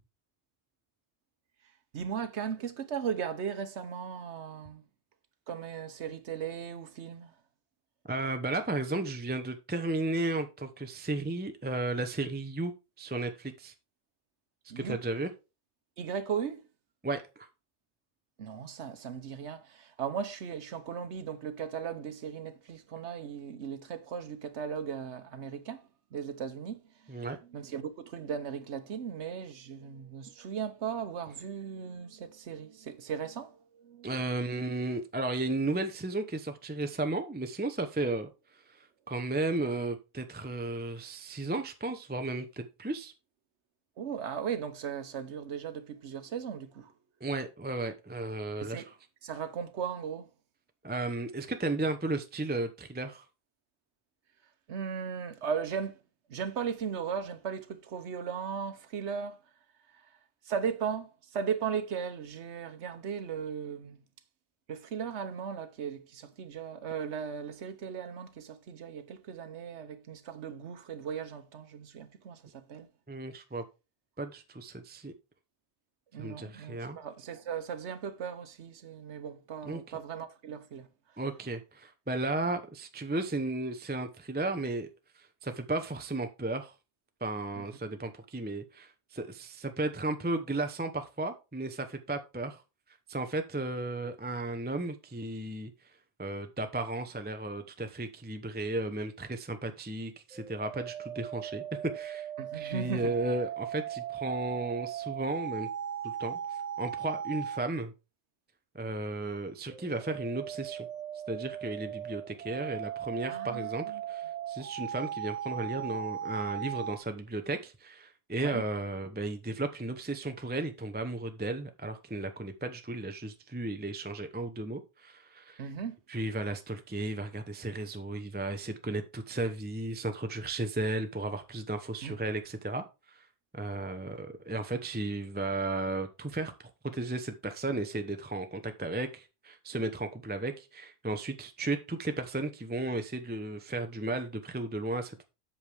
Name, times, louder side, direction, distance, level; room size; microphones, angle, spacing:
voice 1, 1.9-4.8 5.5-7.3 14.7-15.0 16.0-16.7 18.4-34.6 44.0-46.9 48.6-48.9 49.2-50.3 54.7-56.0 56.3-59.4 59.9-60.1 60.4-64.0 64.7-72.9 76.1-80.9 87.5-87.7 102.4-103.1 113.3-114.0 118.4-118.6 125.6-126.0 132.0-132.2, right 7 dB, 85° right, 1.2 m, -37 dB
voice 2, 8.1-12.7 13.0-13.7 14.8-15.3 17.0-17.5 27.1-27.4 34.0-43.1 47.2-48.8 50.8-53.2 73.1-73.6 74.2-75.1 76.2-77.0 79.6-79.8 81.2-84.9 85.1-86.7 87.2-92.6 93.1-95.7 96.2-102.3 102.5-105.7 106.0-107.9 108.7-110.9 111.3-125.7 126.1-133.3 133.5-136.5 136.9-145.2, right 2 dB, 10° right, 0.7 m, -34 dB
sound 1, 100.3-107.7 109.7-117.0, right 10 dB, 50° right, 0.6 m, -38 dB
8.0 x 7.1 x 3.4 m
omnidirectional pair, 1.1 m